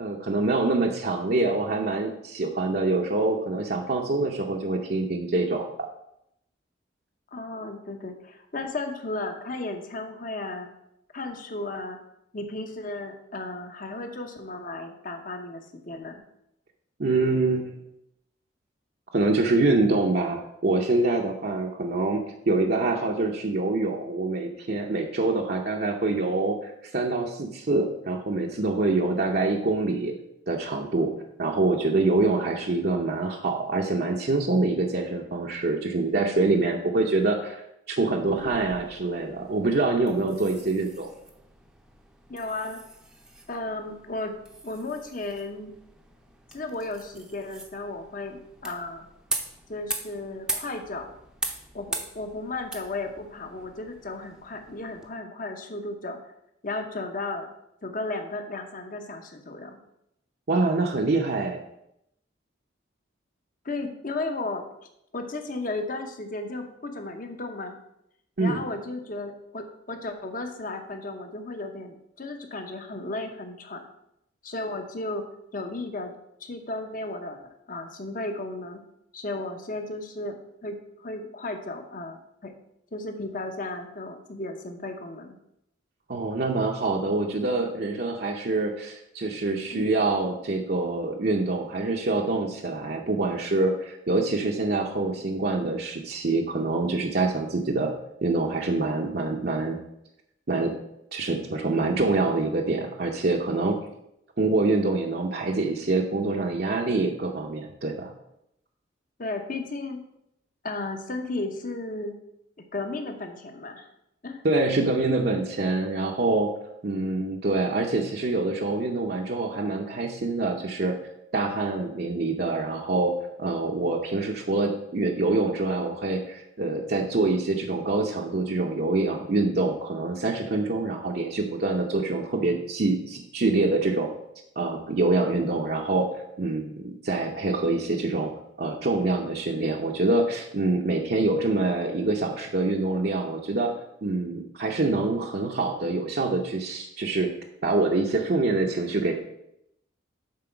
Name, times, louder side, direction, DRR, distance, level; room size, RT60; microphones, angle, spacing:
voice 1, 0.0-5.7 17.0-17.7 19.1-30.1 30.5-31.1 31.4-41.1 60.5-61.6 68.4-68.7 86.1-97.9 98.2-99.8 100.5-100.7 101.1-103.8 104.4-108.1 114.4-116.5 116.8-120.9 121.3-134.1 134.6-136.1 136.4-138.3 138.6-143.7 144.0-147.3 147.6-149.1, right 2 dB, 55° right, 0 dB, 0.7 m, -25 dB
voice 2, 7.3-10.7 11.1-12.0 12.3-16.2 42.3-42.8 43.5-44.3 44.6-45.7 46.5-49.1 49.7-51.1 51.7-56.2 56.6-57.5 57.8-59.8 63.6-64.6 65.1-67.8 68.4-73.8 74.4-75.2 75.5-76.1 76.4-77.4 77.7-78.8 79.1-80.3 80.6-82.5 82.9-85.4 89.7-89.9 109.2-110.0 110.6-112.2 112.7-113.9 114.2-114.4 115.0-115.3, left 2 dB, 45° left, 6 dB, 0.9 m, -34 dB
sound 1, 38.2-55.1, right 2 dB, 5° right, 0.6 m, -40 dB
7.6 x 4.2 x 5.9 m, 0.80 s
head